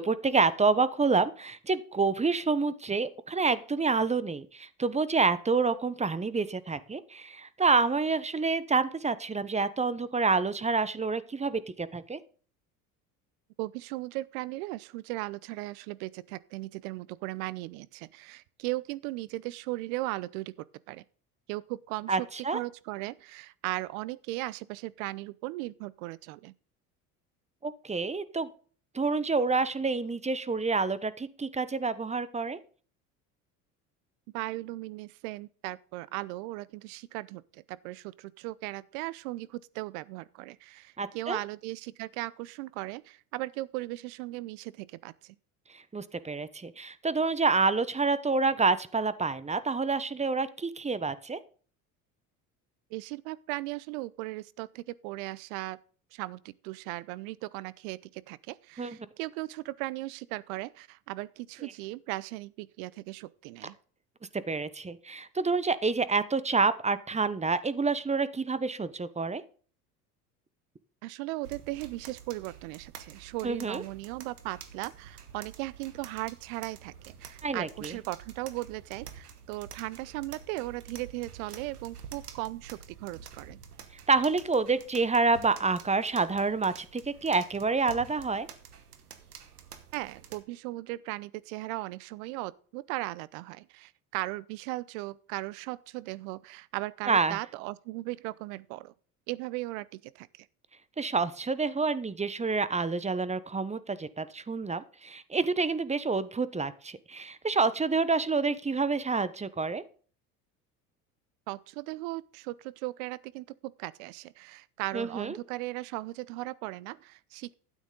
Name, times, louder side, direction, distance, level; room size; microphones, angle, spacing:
voice 1, 0.0-12.2 22.1-22.6 27.6-28.5 28.9-32.6 41.0-41.4 45.9-51.4 58.8-59.0 64.3-69.4 73.4-73.8 77.4-78.0 84.1-88.5 97.1-97.4 101.0-109.8 114.9-115.4, right 4 dB, 15° right, 0.9 m, -28 dB
voice 2, 13.6-20.6 20.9-21.0 21.5-22.3 22.5-26.5 34.3-45.4 52.9-55.8 56.1-63.8 71.0-83.6 89.9-98.9 99.3-100.5 111.5-117.5, right 19 dB, 65° right, 0.8 m, -37 dB
sound 1, 71.4-90.4, right 7 dB, 90° right, 1.3 m, -49 dB
12.5 x 9.3 x 3.8 m
hypercardioid pair, 65°, 45 cm